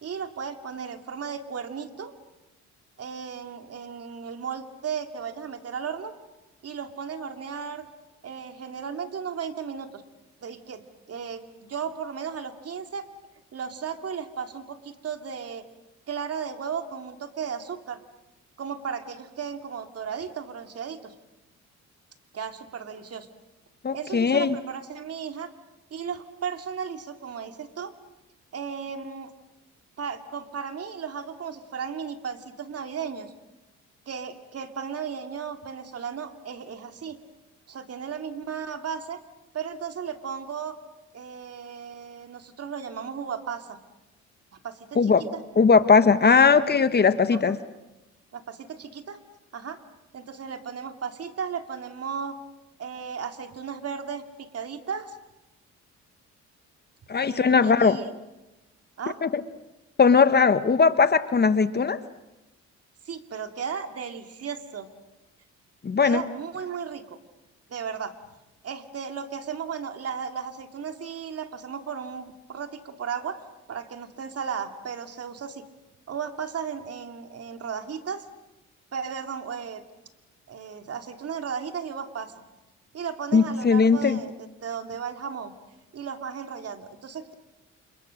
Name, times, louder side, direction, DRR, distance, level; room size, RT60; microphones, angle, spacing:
voice 1, 0.0-2.1 3.0-6.1 6.6-7.9 8.2-10.0 10.4-13.0 13.5-15.6 16.1-18.0 18.6-21.1 22.3-23.3 23.9-25.5 25.9-27.9 28.5-29.3 30.0-33.3 34.1-37.2 37.7-39.2 39.5-40.8 41.1-43.8 44.6-45.4 47.3-47.5 48.3-49.2 49.5-49.8 50.1-52.4 52.8-55.2 57.2-58.1 59.0-59.2 63.1-64.9 66.0-67.2 67.7-68.1 68.6-73.4 73.7-75.6 76.1-78.3 78.9-79.8 80.5-82.3 82.9-84.3 84.6-85.5 85.9-87.3, right 7 dB, 55° right, 7 dB, 2.5 m, -35 dB
voice 2, 23.8-24.6 44.9-45.2 45.6-47.6 57.1-58.0 59.2-59.4 60.0-62.0 65.8-66.2 83.3-84.2, left 5 dB, 35° left, 13 dB, 1.2 m, -19 dB
29.5 x 27.5 x 6.5 m, 0.99 s
cardioid pair, 90°, 30 cm